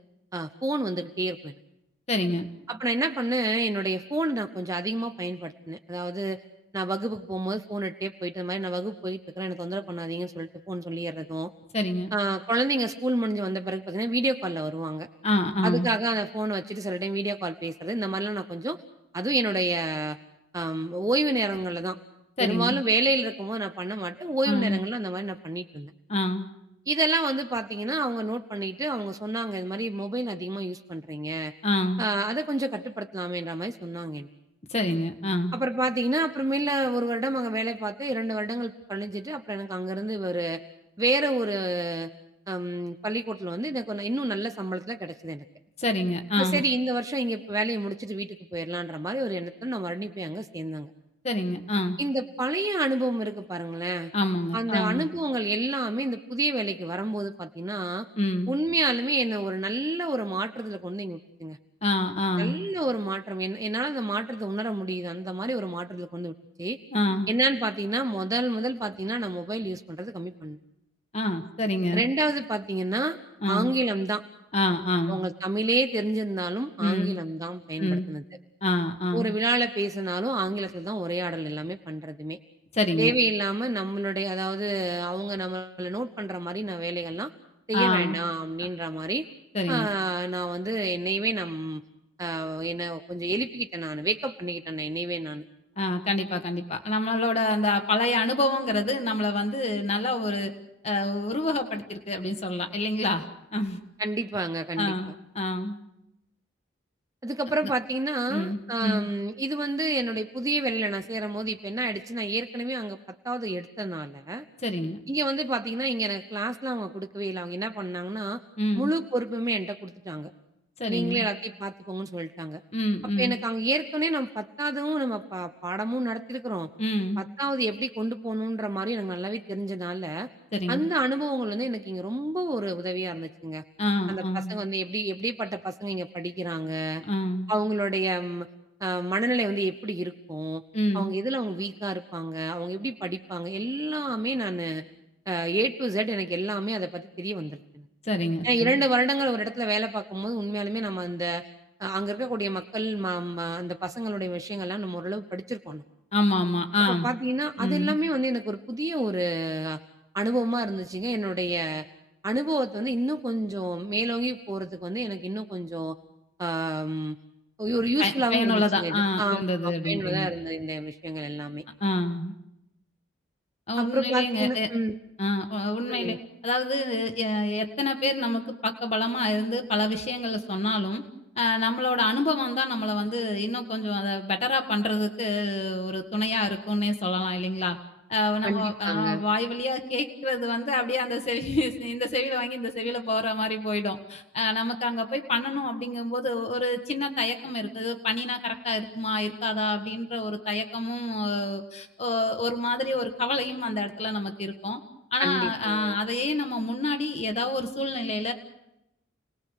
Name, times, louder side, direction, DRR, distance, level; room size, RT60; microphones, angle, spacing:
voice 1, 0.3-1.5 2.7-6.4 6.7-11.5 12.1-15.1 15.6-18.8 19.1-20.2 20.5-22.0 22.4-25.9 26.9-31.5 32.0-34.3 35.5-40.6 41.0-42.1 42.5-45.4 46.4-50.9 52.0-54.1 54.5-58.1 58.5-61.6 62.4-66.8 67.3-70.6 71.9-73.2 73.5-74.2 75.1-78.2 79.1-82.4 83.0-87.3 87.7-89.3 89.7-91.8 92.2-95.4 104.0-104.9 107.2-114.5 115.1-118.4 118.8-120.3 120.9-122.6 123.2-126.7 127.2-130.3 130.7-133.6 134.1-137.0 137.5-138.5 138.8-140.6 140.9-144.8 145.3-147.9 148.4-151.4 151.8-155.8 156.8-159.8 160.1-161.9 162.2-165.9 166.4-167.2 167.6-171.6 173.8-174.9 175.9-176.2 188.4-189.2 205.2-206.0, right 2 dB, 15° right, 8 dB, 0.7 m, -29 dB
voice 2, 2.1-2.5 11.7-12.1 15.2-15.9 22.4-22.8 24.4-24.8 26.1-26.5 31.6-32.0 34.7-35.5 45.8-46.6 51.2-52.0 54.1-55.1 58.2-58.5 61.8-62.6 66.9-67.3 71.1-72.0 73.4-73.7 74.5-75.2 76.8-77.2 77.8-78.1 78.6-79.3 82.7-83.1 87.7-88.2 89.5-89.9 95.8-100.5 100.8-103.8 104.8-105.8 108.3-109.1 114.6-115.0 118.6-118.9 120.8-121.3 122.7-123.4 126.8-127.2 130.5-130.9 133.8-134.6 137.0-137.5 140.7-141.1 148.0-148.7 156.1-157.1 157.6-158.0 168.0-170.3 171.8-172.3 173.7-174.7 175.2-176.2 176.4-181.0 181.4-187.8 188.1-204.8 205.1-208.3, left 2 dB, 35° left, 7 dB, 1.6 m, -27 dB
28.5 x 19.5 x 6.5 m, 0.89 s
head